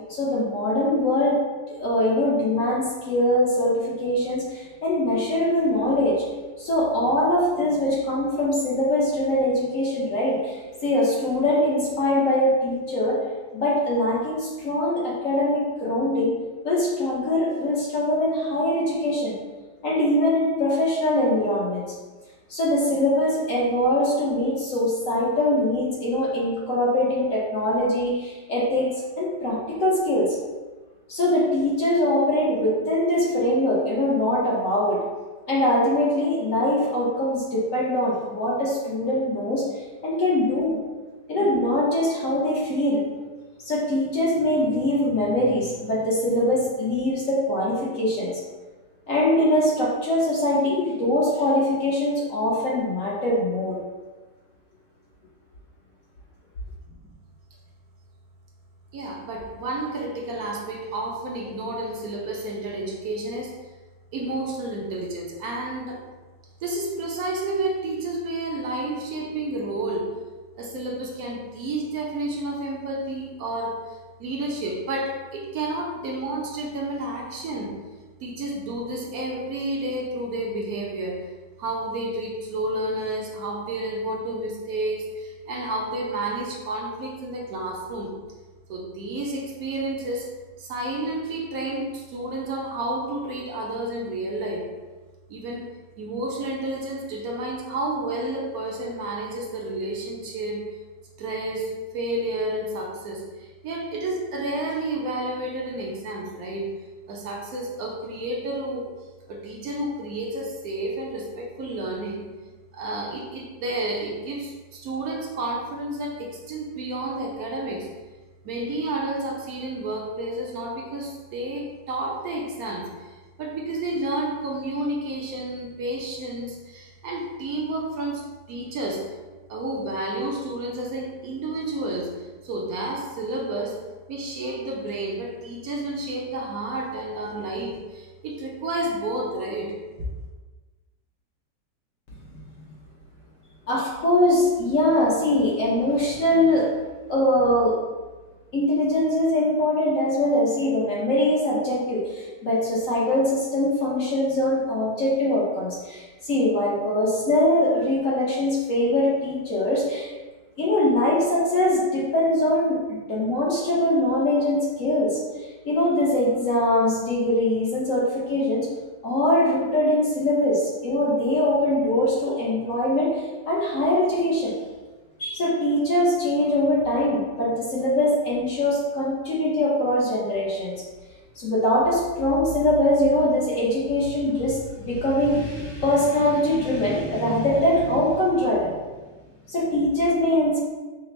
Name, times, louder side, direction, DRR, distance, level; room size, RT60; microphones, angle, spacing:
voice 1, 0.1-1.4 1.7-6.1 6.6-13.2 13.5-16.3 16.6-19.4 19.8-21.8 22.5-30.4 31.1-35.0 35.5-39.6 40.0-40.8 41.3-43.0 43.6-48.3 49.1-53.8 143.7-146.7 147.1-147.8 148.5-160.1 160.6-165.2 165.6-168.7 169.0-174.5 175.2-180.9 181.4-188.7 189.5-190.6, left 1 dB, 55° left, -5 dB, 1.0 m, -22 dB
voice 2, 58.9-63.6 64.1-66.0 66.6-70.1 70.6-73.8 74.2-77.8 78.2-81.3 81.6-88.2 88.7-90.3 90.6-94.7 95.3-95.7 96.0-100.6 101.2-106.8 107.1-108.9 109.3-112.3 112.7-117.9 118.4-129.1 129.5-133.8 134.1-139.8, right 2 dB, 65° right, -1 dB, 1.0 m, -30 dB
5.0 x 2.1 x 3.0 m, 1.3 s
omnidirectional pair, 1.9 m